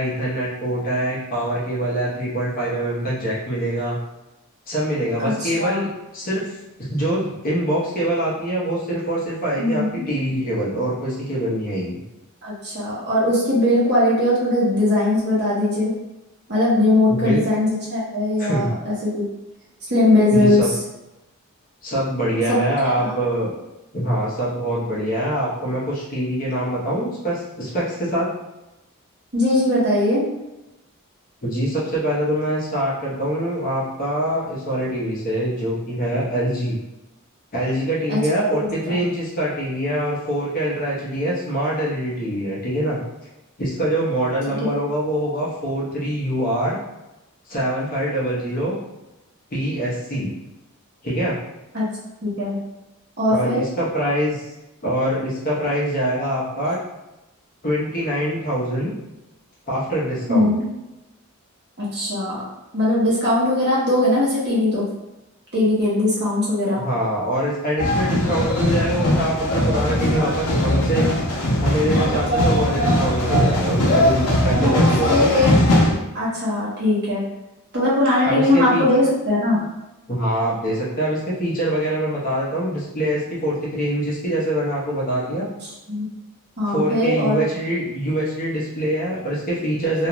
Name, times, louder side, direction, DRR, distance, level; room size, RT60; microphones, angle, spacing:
voice 1, 0.0-4.0 4.7-5.9 6.1-6.6 6.9-12.0 17.1-17.4 18.4-18.7 20.3-20.7 21.8-23.5 23.9-28.3 31.4-36.8 37.5-43.0 43.6-46.8 47.5-48.7 49.5-50.3 51.0-51.4 53.3-54.5 54.8-56.8 57.6-58.9 59.7-60.5 66.8-71.1 71.6-75.4 78.2-78.8 80.1-85.5 86.7-90.1, right 1 dB, 40° left, -6 dB, 0.7 m, -24 dB
voice 2, 5.2-5.8 9.6-10.0 12.4-15.9 16.5-19.3 19.9-20.6 22.5-23.1 29.3-30.3 38.1-38.7 51.7-51.9 52.2-52.6 53.2-53.6 60.3-60.7 61.8-62.4 62.7-64.9 65.5-66.8 74.4-74.7 75.1-75.5 76.1-77.2 77.7-79.7 85.9-86.1 86.6-87.4, left 1 dB, 45° right, -7 dB, 0.9 m, -20 dB
samba rehearsal, 67.8-76.0, left 1 dB, 90° left, 0.6 m, -19 dB
2.4 x 2.1 x 2.9 m, 0.97 s
head